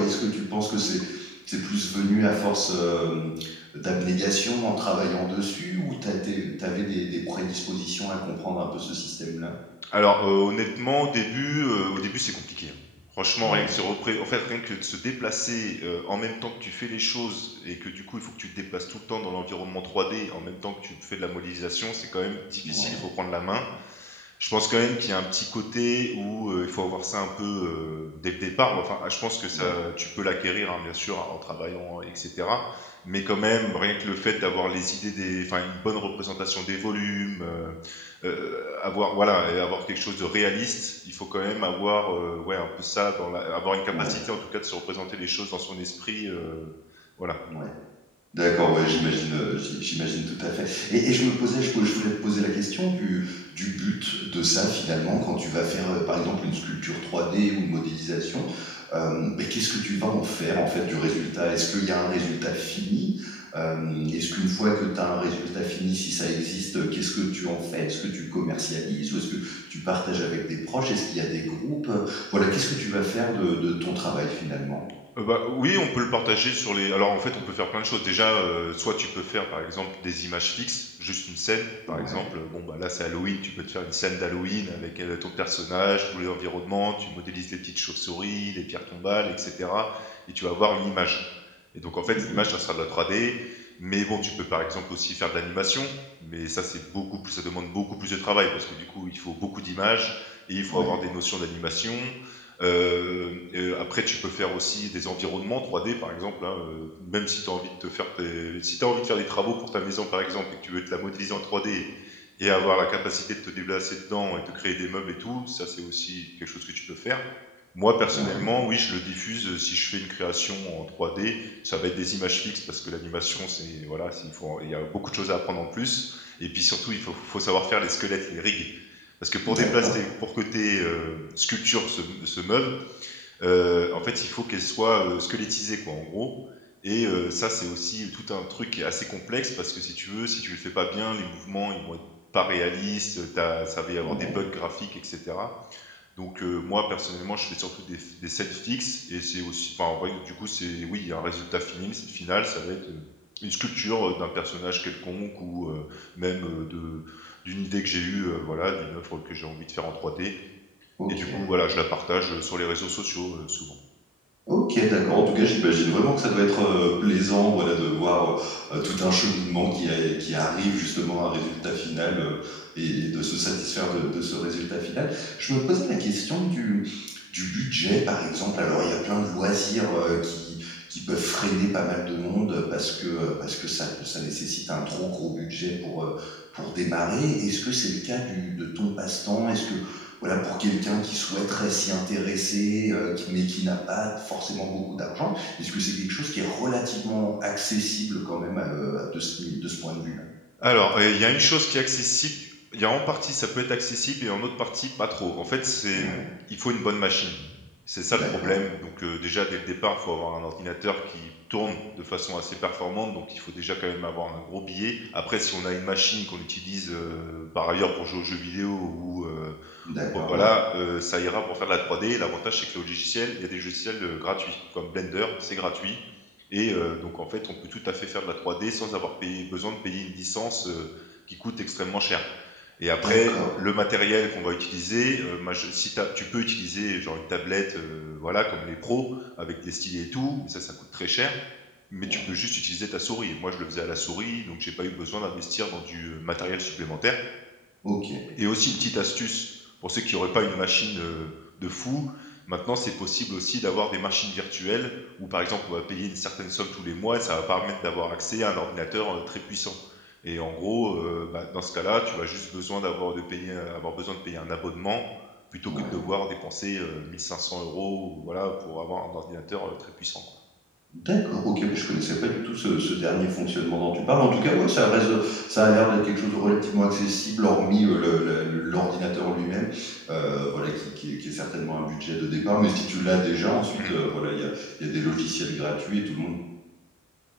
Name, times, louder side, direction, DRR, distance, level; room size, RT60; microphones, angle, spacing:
voice 1, 0.0-9.5 13.4-13.7 22.6-23.0 29.5-29.7 43.9-44.1 47.5-47.7 48.3-74.8 81.9-82.2 92.0-92.4 100.7-100.9 118.1-118.4 129.5-129.9 144.0-144.4 161.0-161.4 164.5-200.2 205.9-206.2 208.1-208.5 219.8-220.4 233.0-233.5 242.0-242.2 247.8-248.2 265.7-266.0 270.9-286.4, right 1 dB, 20° right, -4 dB, 1.6 m, -26 dB
voice 2, 9.9-12.8 13.1-47.4 75.2-91.2 91.7-95.9 96.2-117.2 117.7-136.3 136.8-142.0 142.3-153.1 153.4-160.3 161.2-163.7 180.1-180.2 199.8-200.0 200.6-207.4 207.9-219.9 220.3-226.0 226.5-241.4 241.9-247.2 248.4-249.5 249.8-251.3 251.6-254.9 255.2-265.0 265.5-270.2 283.8-283.9, left 2 dB, 10° left, 4 dB, 0.5 m, -28 dB
6.7 x 4.6 x 4.1 m, 1.1 s
head